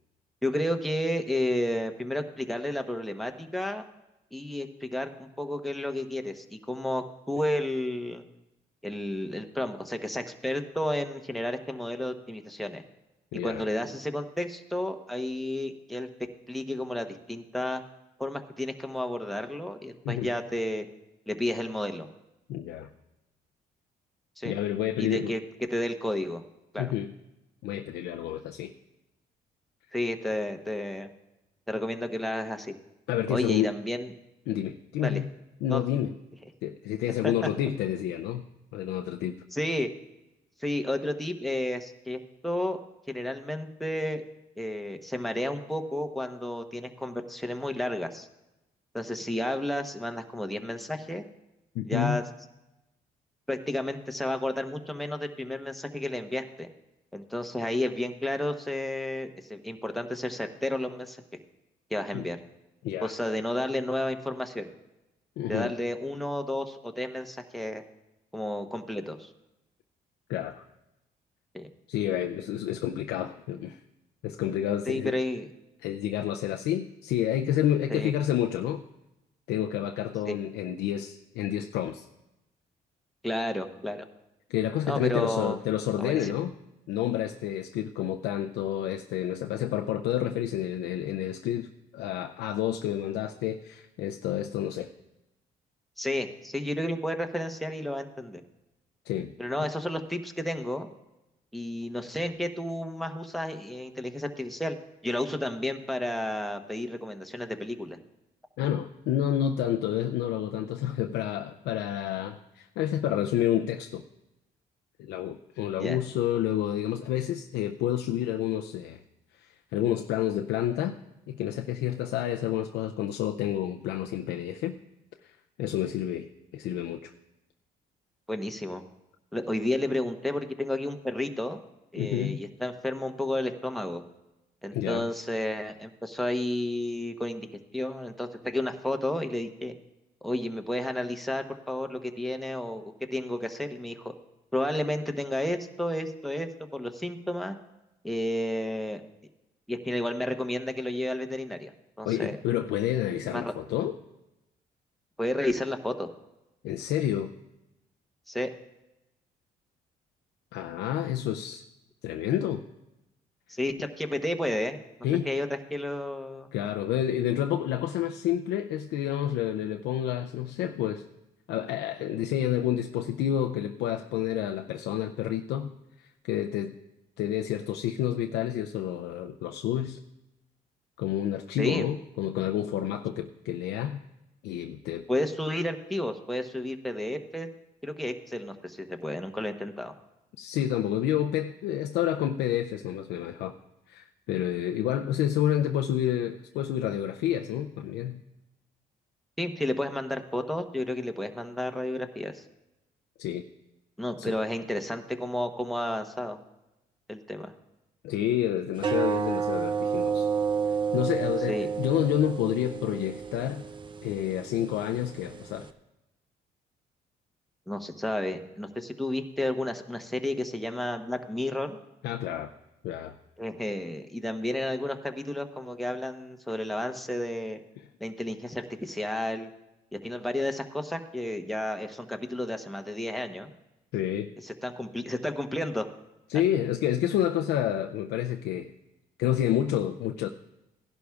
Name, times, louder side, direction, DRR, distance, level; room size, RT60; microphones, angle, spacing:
voice 1, 0.4-3.8 4.3-8.2 8.8-12.8 13.4-16.1 16.5-17.8 18.2-20.8 21.3-22.1 24.4-24.6 25.0-25.4 25.7-26.4 26.7-26.9 29.9-31.1 31.7-32.7 33.3-34.1 35.0-35.2 35.7-35.8 37.2-37.5 39.5-39.9 40.6-42.8 43.1-44.2 44.6-48.3 48.9-51.2 51.8-52.2 53.5-56.7 57.1-61.2 61.9-62.4 63.0-64.7 65.5-67.8 68.3-69.3 71.5-71.7 74.9-75.5 77.9-78.1 80.2-80.4 83.2-84.0 84.9-85.6 86.0-86.4 96.0-98.4 99.4-100.9 101.5-104.8 105.0-108.0 115.8-116.0 128.3-128.8 129.3-131.6 131.9-134.0 134.6-137.5 137.7-139.7 140.2-142.8 143.1-144.1 144.5-147.6 148.0-149.0 149.7-151.7 152.0-152.4 153.3-153.5 155.2-156.1 158.3-158.5 163.5-164.8 165.2-166.5 181.6-181.9 185.1-187.5 187.8-189.9 199.4-202.4 204.0-206.4 207.1-207.5 211.5-211.7 217.7-221.8 223.4-227.6 228.0-229.5 229.9-233.5 234.4-235.9, left 1 dB, ahead, 5 dB, 0.9 m, -31 dB
voice 2, 13.3-13.6 20.0-20.3 22.5-22.9 24.4-25.3 26.8-27.1 27.6-28.7 33.1-33.7 34.5-35.3 35.6-36.1 36.6-38.5 38.7-39.4 51.7-52.2 62.1-62.3 62.8-63.1 65.4-65.7 70.3-70.6 71.9-73.8 74.2-75.2 75.8-78.8 79.5-82.1 84.5-86.5 86.9-94.9 99.1-99.3 108.6-114.0 115.0-119.0 119.4-121.0 121.3-124.8 125.2-127.1 132.0-132.4 134.7-135.1 152.1-153.9 156.6-157.3 160.5-161.6 162.0-162.6 165.0-165.3 166.5-171.0 171.5-175.7 176.2-176.8 177.2-180.0 181.0-184.0 184.4-185.0 190.4-193.6 193.9-198.2 203.2-203.4 204.2-204.4 208.0-210.3 210.9-213.7 214.0-215.7 222.0-222.5 222.8-223.1 233.9-234.3 236.3-238.7 239.2-240.3, left 11 dB, 90° left, 4 dB, 0.4 m, -29 dB
sound 1, 208.8-215.7, right 6 dB, 30° right, 0.6 m, -30 dB
17.0 x 11.0 x 2.4 m, 0.93 s
cardioid pair, 90°, 17 cm